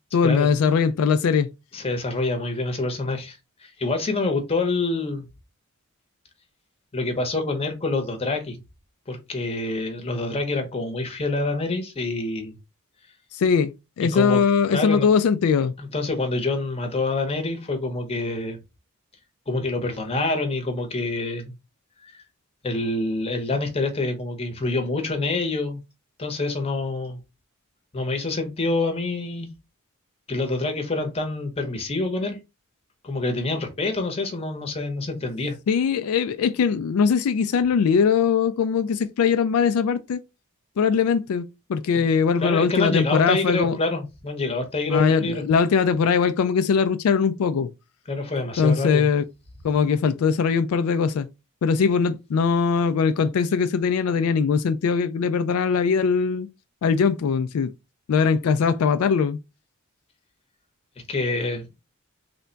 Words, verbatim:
Tú la Claro, desarrollas en toda la serie. se desarrolla muy bien ese personaje. Igual si no me gustó el- lo que pasó con él con los Dothraki, porque los Dothraki eran como muy fieles a Daenerys y, Sí, y como, eso, eso claro, no tuvo no- sentido. entonces cuando Jon mató a Daenerys fue como que, como que lo perdonaron y como que el, el Lannister este como que influyó mucho en ello, entonces eso no, no me hizo sentido a mí que los Dothraki fueran tan permisivos con él, como que le tenían respeto, no sé, eso no, no se, no se entendía. Sí, eh, es que no sé si quizás los libros como que se explayaron mal esa parte, probablemente, porque igual bueno, Claro, la es que no última han llegado hasta temporada ahí, fue creo, como, claro, no han llegado hasta ahí, creo, ah, en los ya, libros. la última temporada igual como que se la rucharon un poco, Claro, fue demasiado rápido. entonces como que faltó desarrollar un par de cosas. Pero sí, pues no, no- con el contexto que se tenía no tenía ningún sentido que le perdonaran la vida al, al Jon, pues, si lo eran casados hasta matarlo. Es que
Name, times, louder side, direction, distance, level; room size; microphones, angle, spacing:
voice 1, 0.1-1.5 13.3-13.7 14.0-15.7 35.7-40.2 40.8-43.8 44.9-47.7 48.6-49.2 49.6-51.3 51.6-56.5 56.8-57.7 58.1-59.4, left 6 dB, 85° left, 0.3 m, -21 dB
voice 2, 1.7-5.3 6.9-8.6 9.1-12.5 14.0-14.4 14.7-15.1 15.8-18.6 19.5-21.5 22.0-22.2 22.6-25.8 26.2-27.2 27.9-29.5 30.3-32.4 33.0-35.6 41.9-42.1 42.4-45.4 48.1-49.1 61.1-61.8, left 2 dB, 30° left, 0.8 m, -26 dB
3.4 x 2.2 x 3.8 m
head